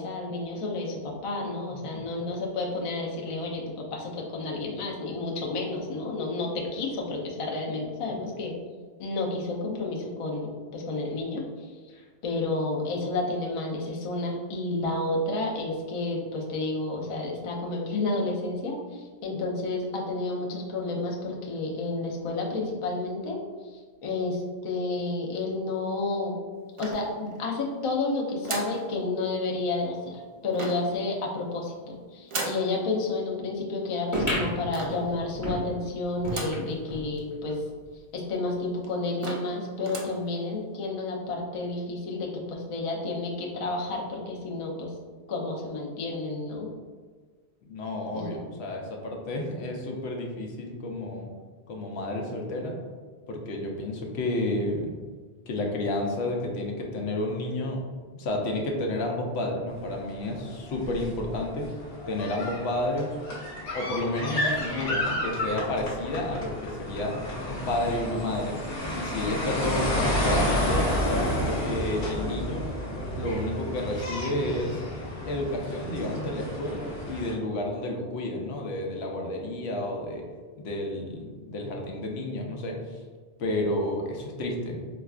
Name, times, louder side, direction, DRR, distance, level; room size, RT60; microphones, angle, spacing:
voice 1, 0.0-8.5 9.0-26.4 26.8-37.6 38.1-44.9 45.3-46.7 48.1-48.3, left 2 dB, 45° left, -2 dB, 0.4 m, -31 dB
sound 1, 26.8-27.5 28.4-28.9 30.5-31.0 32.3-32.7 34.7-35.1 36.3-36.7 37.2-37.3 37.5-37.6 38.3-38.4 38.8-38.9 39.2-39.6 39.8-40.2, right 2 dB, 50° right, 0.4 m, -35 dB
sound 2, 34.1-37.1 37.5-37.6 37.8-37.9 38.7-38.8, equal, 20° left, 0.8 m, -32 dB
voice 2, 47.6-51.3 51.7-52.8 53.3-54.9 55.5-57.8 58.2-61.7 62.1-63.1 63.7-68.5 68.9-72.7 73.2-74.8 75.2-80.2 80.6-83.0 83.4-84.8, left 1 dB, 90° left, 0 dB, 0.9 m, -31 dB
piersaro-cerami, 59.8-60.0 60.3-77.3, left 1 dB, 65° left, 1.0 m, -31 dB
4.1 x 2.3 x 2.4 m, 1.5 s
omnidirectional pair, 1.1 m